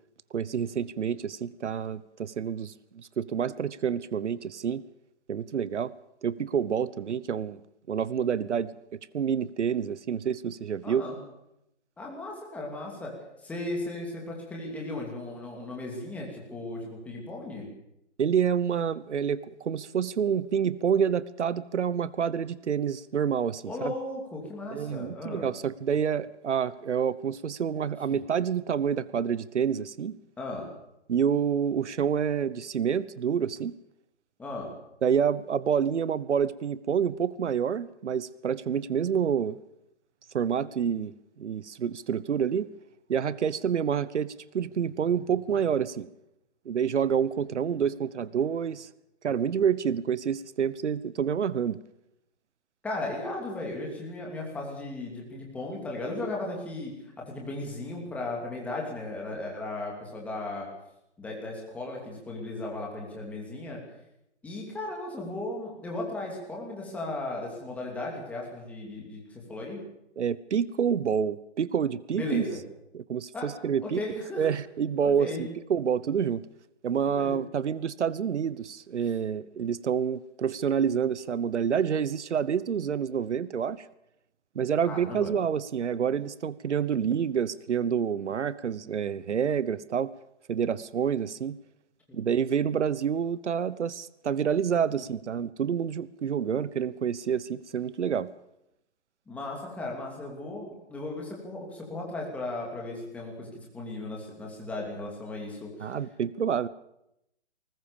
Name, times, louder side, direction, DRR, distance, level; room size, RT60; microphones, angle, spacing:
voice 1, 0.3-4.8 5.3-5.9 6.2-7.6 7.9-11.0 18.2-23.9 24.7-30.2 31.1-33.7 35.0-39.6 40.3-41.1 41.4-42.7 43.1-46.1 46.6-48.9 49.2-51.8 70.2-72.5 72.9-74.0 74.4-76.4 76.8-83.9 84.5-90.1 90.5-91.6 92.1-98.3 105.8-106.7, right 7 dB, 75° right, 18 dB, 1.0 m, -28 dB
voice 2, 10.8-11.2 12.0-13.1 13.4-17.7 23.6-25.5 28.1-28.2 30.4-30.7 34.4-34.7 52.8-56.9 57.2-60.7 61.2-63.8 64.4-69.8 72.1-72.6 73.3-73.5 73.8-74.5 75.0-75.4 77.1-77.4 84.8-85.3 92.1-92.2 99.3-103.5 103.7-106.0, left 2 dB, 5° left, -1 dB, 2.8 m, -36 dB
20.0 x 20.0 x 7.1 m, 0.83 s
hypercardioid pair, 170°, 35 cm